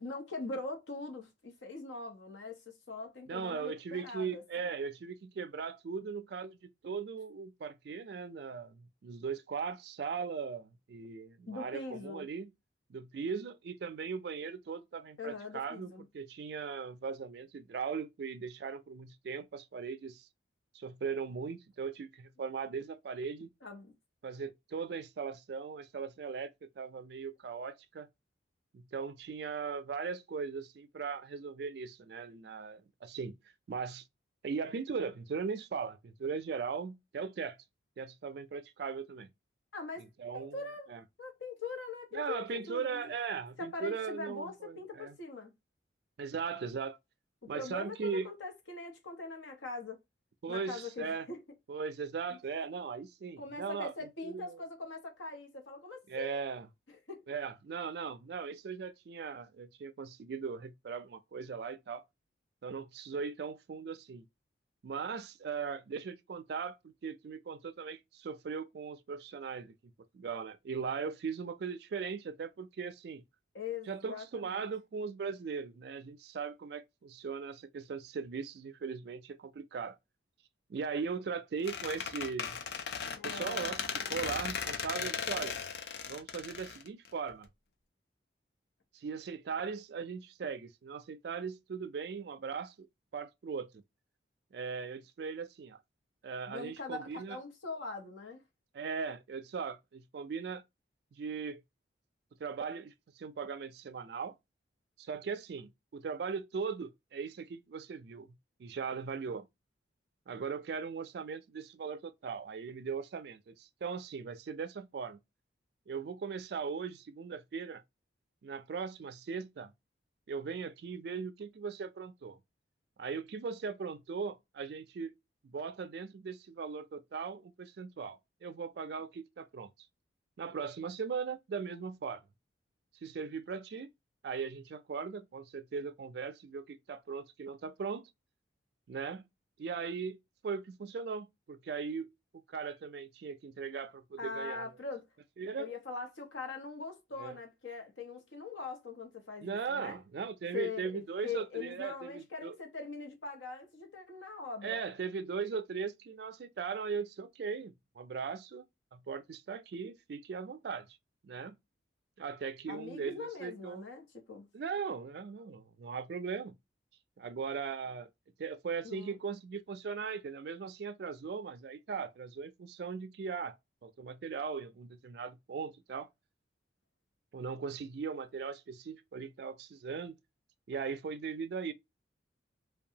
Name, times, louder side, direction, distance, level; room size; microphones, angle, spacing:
voice 1, 0.0-4.7 11.5-12.3 15.2-16.0 23.6-23.9 39.7-40.1 40.3-40.9 41.2-43.1 43.6-45.5 47.5-50.0 50.5-51.4 52.3-52.4 53.4-56.4 57.1-57.2 73.5-74.6 83.1-83.6 96.5-98.4 144.2-145.0 145.6-150.0 150.5-154.8 162.7-164.5 168.8-169.1, left 4 dB, 80° left, 0.9 m, -42 dB
voice 2, 3.3-6.6 6.8-12.5 12.9-20.3 20.7-23.5 24.2-28.1 28.7-33.4 33.7-34.0 34.4-37.6 38.0-39.3 40.2-40.6 40.9-41.0 42.1-45.2 46.2-47.0 47.5-48.3 50.4-51.3 51.7-54.6 56.1-56.7 57.3-62.0 62.6-64.2 64.8-69.7 70.1-73.2 73.9-80.0 80.7-82.6 83.2-85.6 86.0-87.5 88.9-92.9 93.1-93.8 94.5-95.8 96.2-97.4 98.7-100.6 101.1-101.6 102.4-104.3 105.0-108.3 108.6-109.5 110.3-115.2 115.9-117.8 118.4-119.7 120.3-122.4 123.0-125.1 125.4-129.7 130.4-132.2 133.0-133.9 134.2-138.1 138.9-139.2 139.6-140.2 140.4-142.1 142.5-144.7 145.4-145.7 147.2-147.4 149.4-152.6 154.6-158.6 158.9-160.9 161.2-161.5 162.2-163.8 164.5-166.5 167.2-168.1 168.4-173.6 173.8-176.1 177.3-180.1 180.7-181.7, right 5 dB, 55° right, 0.3 m, -39 dB
Squeak, 81.7-87.4, left 6 dB, 55° left, 0.4 m, -37 dB
2.6 x 2.2 x 2.7 m
head